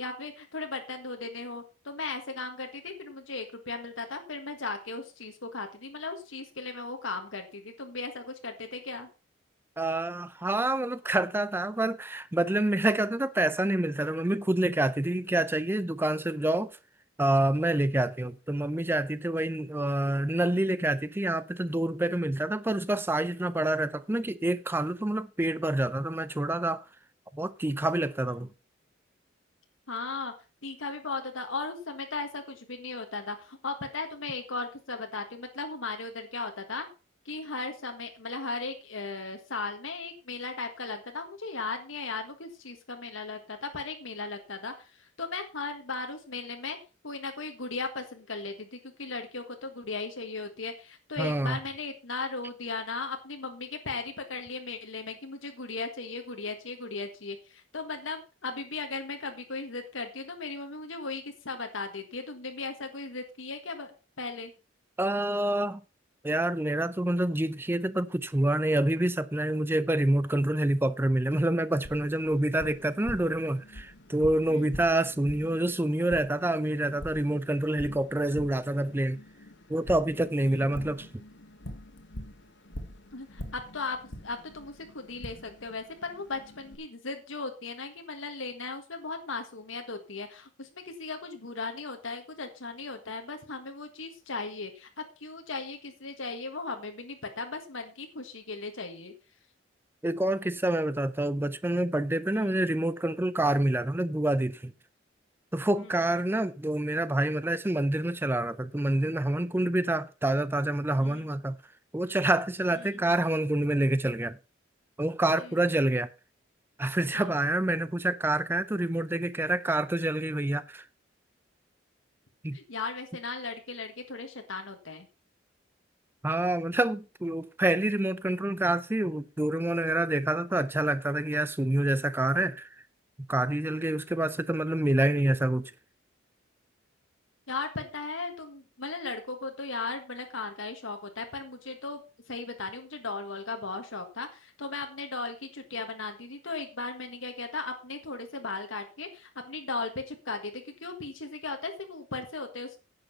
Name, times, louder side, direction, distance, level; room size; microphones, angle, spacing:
voice 1, 0.0-9.1 29.9-30.3 30.6-36.9 37.2-46.8 47.0-64.5 74.5-74.7 80.5-80.6 83.1-94.9 95.2-99.1 102.3-102.5 105.8-105.9 111.0-111.3 112.8-113.0 115.4-115.5 117.1-117.3 122.5-125.1 137.5-142.0 142.3-152.8, left 3 dB, 90° left, 1.6 m, -37 dB
voice 2, 9.8-16.8 17.2-26.8 27.3-28.5 51.2-51.6 65.0-65.8 66.2-79.2 79.7-81.1 100.0-104.7 105.5-111.6 111.9-114.4 115.0-116.1 116.8-120.8 122.4-122.6 126.2-132.7 133.3-135.7, right 1 dB, 10° right, 0.5 m, -27 dB
Tap, 71.8-86.8, left 1 dB, 65° left, 1.9 m, -45 dB
10.5 x 7.9 x 5.5 m
head